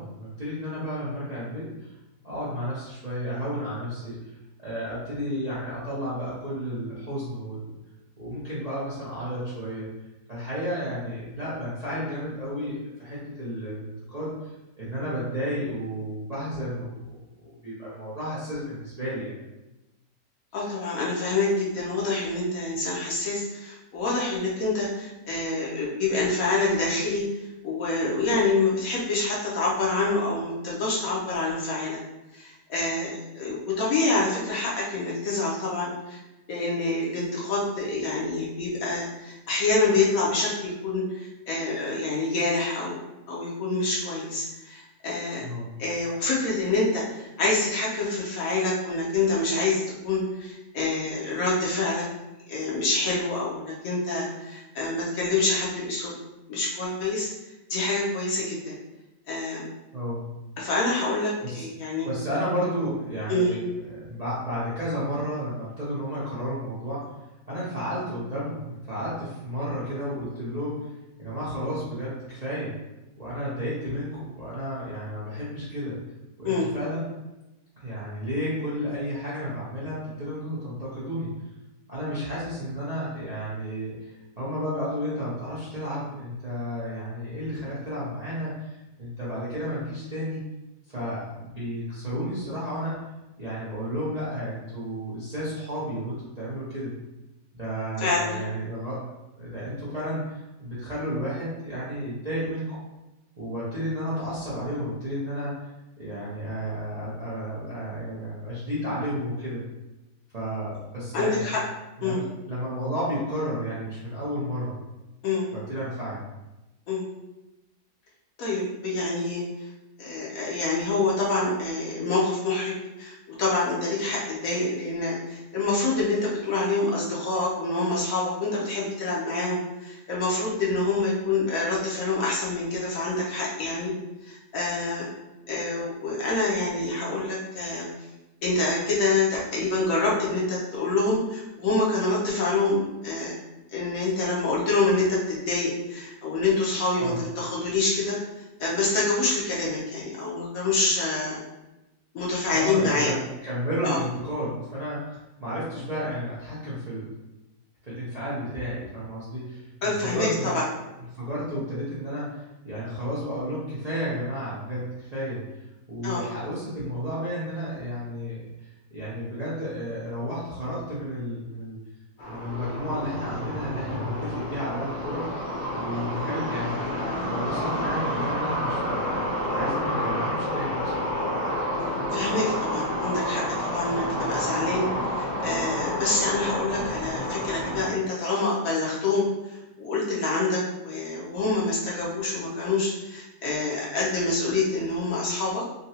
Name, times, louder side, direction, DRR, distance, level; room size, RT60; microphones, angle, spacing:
voice 1, 0.0-1.9 2.2-4.4 4.6-7.7 8.2-9.9 10.3-19.3 45.4-45.7 59.9-60.2 61.4-61.7 62.0-63.6 63.9-67.0 67.5-70.8 71.2-72.7 73.2-76.0 76.4-77.0 77.8-81.3 81.9-90.4 90.9-93.0 93.4-96.9 97.5-99.0 99.3-102.8 103.4-105.7 106.0-109.6 110.3-111.4 112.0-114.8 115.5-116.2 147.0-147.2 152.5-157.1 157.8-160.6 161.1-165.4 165.9-168.4 168.9-171.8 172.3-175.3 175.7-179.2 179.5-180.9, equal, 40° right, -10 dB, 0.6 m, -32 dB
voice 2, 20.5-27.2 27.6-32.0 32.3-36.2 36.5-43.0 43.3-45.4 45.8-52.1 52.5-56.1 56.5-57.3 57.7-58.7 59.3-59.7 60.6-62.1 63.3-63.5 76.4-76.7 98.0-98.4 111.1-111.6 112.0-112.2 115.2-115.5 116.9-117.0 118.4-119.4 120.0-133.9 134.2-135.1 135.5-137.9 138.4-143.3 143.7-148.2 148.6-151.4 152.1-153.1 153.8-154.0 159.8-160.7 166.0-166.3 182.1-184.9 185.1-195.6, left 3 dB, 65° left, -5 dB, 1.1 m, -26 dB
sound 1, 172.2-187.9, left 1 dB, 80° left, 1.8 m, -29 dB
3.8 x 2.2 x 2.7 m, 1.0 s
omnidirectional pair, 1.8 m